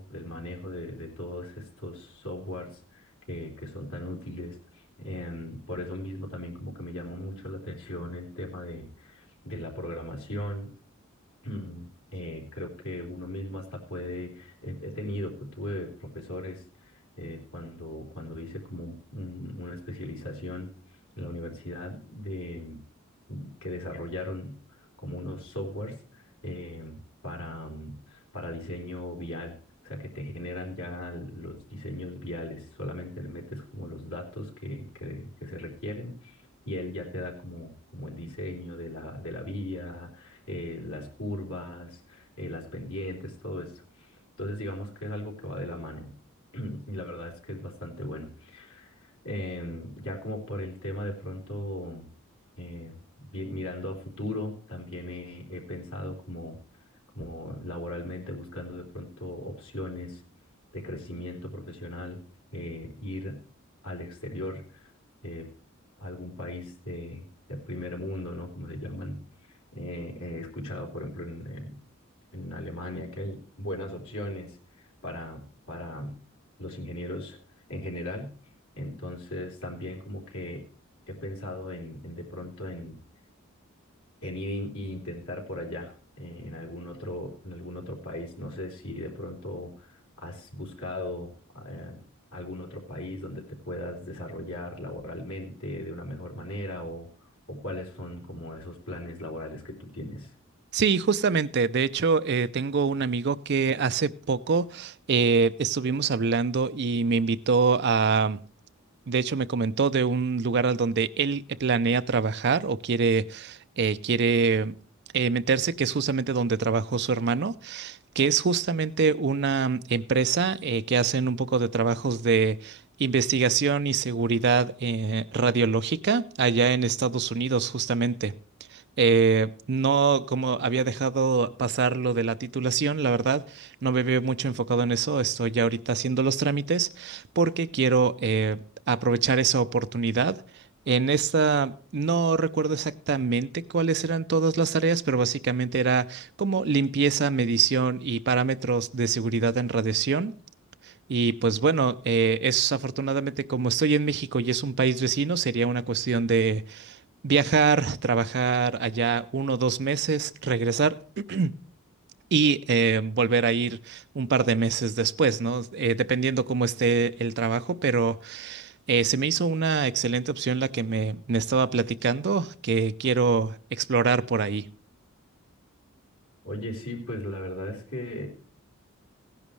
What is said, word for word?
del manejo de, de todos estos softwares que, que son tan útiles. Eh, por eso mismo también como que me llamó mucho la atención el tema de, de la programación. Eh, creo que uno mismo hasta puede, he, he tenido, tuve profesores eh, cuando, cuando hice como un, una especialización en la universidad de, que desarrollaron como unos softwares eh, para, para diseño vial, o sea que te generan ya los diseños viales, solamente le metes como los datos que, que, que se requieren y él ya te da como, como el diseño de la, de la vía, eh, las curvas, eh, las pendientes, todo eso. Entonces digamos que es algo que va de la mano y la verdad es que es bastante bueno. Eh, ya como por el tema de pronto eh, mirando a futuro, también he, he pensado como, como laboralmente buscando de pronto opciones de crecimiento profesional, eh, ir al exterior, eh, a algún país de, del primer mundo, ¿no? Como se llaman. Eh, he escuchado por ejemplo en, en Alemania que hay buenas opciones para, para los ingenieros en general. Entonces también como que he pensado en, en de pronto en, en ir e intentar por allá, eh, en, algún otro, en algún otro país. No sé si de pronto has buscado eh, algún otro país donde te puedas desarrollar laboralmente de una mejor manera o, o cuáles son como esos planes laborales que tú tienes. Sí, justamente. De hecho, eh, tengo un amigo que hace poco eh, estuvimos hablando y me invitó a... De hecho, me comentó de un lugar al donde él planea trabajar o quiere, eh, quiere eh, meterse, que es justamente donde trabajó su hermano, que es justamente una empresa eh, que hacen un poco de trabajos de investigación y seguridad eh, radiológica allá en Estados Unidos, justamente. Eh, no, como había dejado pasar lo de la titulación, la verdad, no me veo mucho enfocado en eso. Estoy ya ahorita haciendo los trámites porque quiero eh, aprovechar esa oportunidad. En esta, no recuerdo exactamente cuáles eran todas las tareas, pero básicamente era como limpieza, medición y parámetros de seguridad en radiación. Y pues bueno, eh, es afortunadamente como estoy en México y es un país vecino, sería una cuestión de viajar, trabajar allá uno o dos meses, regresar y eh, volver a ir un par de meses después, ¿no? Eh, dependiendo cómo esté el trabajo, pero eh, se me hizo una excelente opción la que me, me estaba platicando, que quiero explorar por ahí. Oye, sí, pues la verdad es que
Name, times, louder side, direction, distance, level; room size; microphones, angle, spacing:
voice 1, 0.0-10.7 11.4-20.7 21.2-22.8 23.3-24.5 25.0-29.6 29.8-46.1 46.5-52.1 52.6-56.6 57.1-60.2 60.7-62.2 62.5-63.4 63.8-64.9 65.2-65.5 66.0-69.2 69.5-71.8 72.3-76.1 76.6-77.4 77.7-78.3 78.8-80.6 81.1-83.0 84.2-92.0 92.3-97.1 97.5-100.3 176.4-178.3, left 1 dB, 80° left, 3.8 m, -37 dB
voice 2, 100.7-108.4 109.1-114.7 115.1-128.3 128.7-138.6 138.9-140.4 140.9-150.3 151.1-157.0 157.2-161.5 162.3-174.7, right 5 dB, 50° right, 0.5 m, -24 dB
16.5 x 10.5 x 3.2 m
head